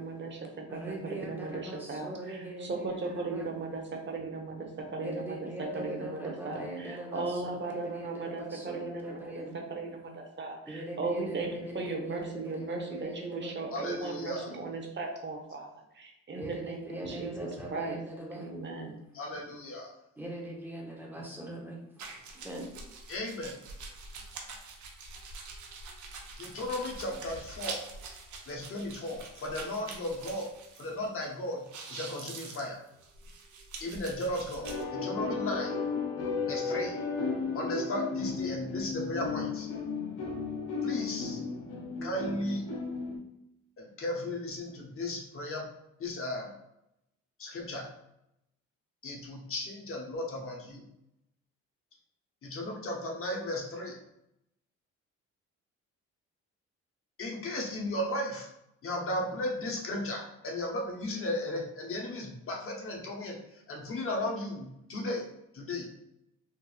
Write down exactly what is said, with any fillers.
Madasha Sakarina Madasha Soko Chokorina Madasa Karina Madasa Karina Madasa Karina Madasa Oh Madasa Madasa Karina Madasa Karina Madasa Oh, we thank you for your mercy, your mercy that you will show everyone mercy on this platform, Father. In the name of Jesus Christ. Amen. Hallelujah. Amen. Amen. Deuteronomy chapter four. Verse twenty-four, for the Lord your God, for the Lord thy God is a consuming fire, even the jealous God. Deuteronomy nine, verse three, understand this day, and this is the prayer point. Please, kindly and carefully listen to this prayer, this um, scripture. It will change a lot about you. Deuteronomy chapter nine, verse three. In case in your life you have downplayed this scripture and you have not been using it, and, and the enemy is buffeting and chopping and, and fooling around you today, today,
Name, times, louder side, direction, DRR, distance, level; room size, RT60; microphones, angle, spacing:
voice 1, 0.0-15.7 15.9-18.0 18.3-19.0, right 3 dB, 40° right, 2 dB, 0.8 m, -37 dB
voice 2, 0.7-3.5 5.0-9.6 10.7-13.5 16.3-18.5 20.2-22.1 22.3-22.7, right 1 dB, 5° right, -2 dB, 0.9 m, -41 dB
voice 3, 13.7-14.5 19.1-19.9 21.2-21.3 23.1-23.6 26.4-27.8 28.5-30.5 30.8-31.6 31.9-32.8 33.8-35.7 36.5-37.0 37.5-39.7 40.8-41.4 42.0-42.7 43.8-45.6 46.0-46.5 47.4-47.9 49.0-50.8 52.4-54.0 57.2-58.5 58.8-65.3 65.5-65.9, left 1 dB, 45° left, 0 dB, 1.0 m, -35 dB
sound 1, 22.0-31.3 31.5-34.8, right 4 dB, 75° right, 0.7 m, -45 dB
sound 2, 34.6-43.2, left 4 dB, 85° left, 1.0 m, -34 dB
3.8 x 2.6 x 2.4 m, 0.82 s
cardioid pair, 90°, 30 cm